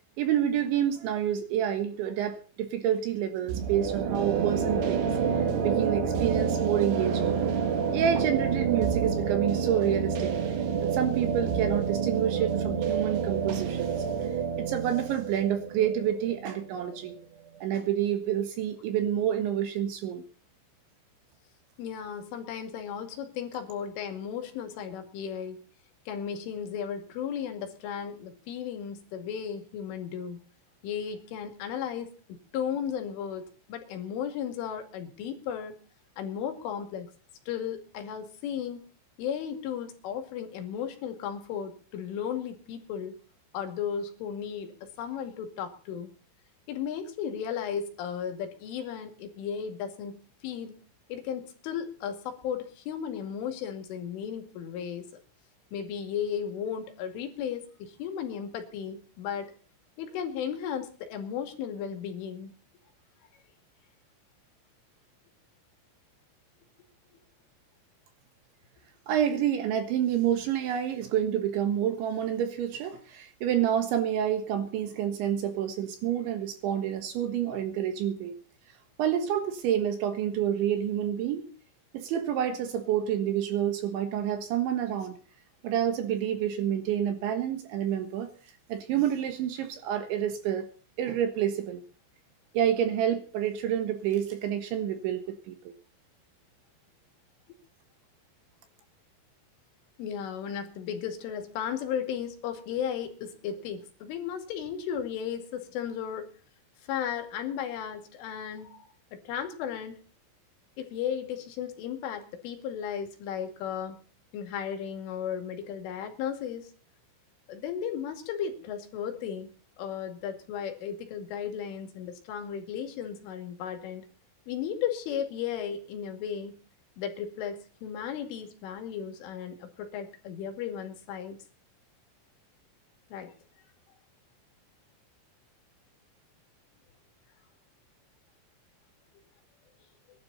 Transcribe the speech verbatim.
Even video games now use A I to adapt difficulty levels based on how a person plays, making the experience more engaging. A I generated music is becoming so realistic that some people cannot distinguish it from human compositions. It's a wonderful blend of creativity and technology, and I believe we'll see even more innovation soon. Yeah, sometimes I also think about the emotional side of A I. Can machines ever truly understand the feelings the way humans do? A I can analyze tones and words, but emotions are a deeper and more complex. Still, I have seen A I tools offering emotional comfort to lonely people or those who need someone to talk to. It makes me realize uh, that even if A I doesn't feel, it can still uh, support human emotions in meaningful ways. Maybe A I won't uh, replace human empathy, but it can enhance the emotional well being. I agree, and I think emotional A I is going to become more common in the future. Even now, some A I companies can sense a person's mood and respond in a soothing or encouraging way. While it's not the same as talking to a real human being, it still provides a support to individuals who might not have someone around. But I also believe we should maintain a balance and remember that human relationships are irrespe- irreplaceable. A I can help, but it shouldn't replace the connection we build with people. Yeah, one of the biggest responsibilities of A I is ethics. We must ensure A I systems are fair, unbiased, and uh, transparent. If A I decisions impact the people's lives, like uh, in hiring or medical diagnosis, then they must be trustworthy. Uh, that's why ethical guidelines and strong regulations are important. We need to shape A I in a way that reflects humanity's values and uh, protect everyone's rights. Right.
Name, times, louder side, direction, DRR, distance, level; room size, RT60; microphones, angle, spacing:
voice 1, 0.2-5.1 5.6-7.4 7.9-10.3 10.8-17.2 17.6-20.3 69.1-78.4 79.0-81.5 81.9-85.2 85.6-88.3 88.7-90.7 91.0-91.8 92.5-95.7, right 10 dB, 70° right, 8 dB, 3.6 m, -28 dB
sound 1, 3.5-17.2, right 6 dB, 90° right, 5.1 m, -28 dB
voice 2, 21.8-25.6 26.1-30.4 30.8-35.8 36.2-37.1 37.5-38.8 39.2-43.2 43.5-46.1 46.7-50.8 51.1-55.1 55.7-59.5 60.0-62.5 100.0-106.3 106.9-110.0 110.8-114.0 114.3-116.7 117.5-119.5 119.8-124.1 124.5-126.6 127.0-131.4 133.1-133.3, left 8 dB, 70° left, 6 dB, 4.8 m, -35 dB
21.5 x 12.0 x 4.1 m, 0.41 s
omnidirectional pair, 5.9 m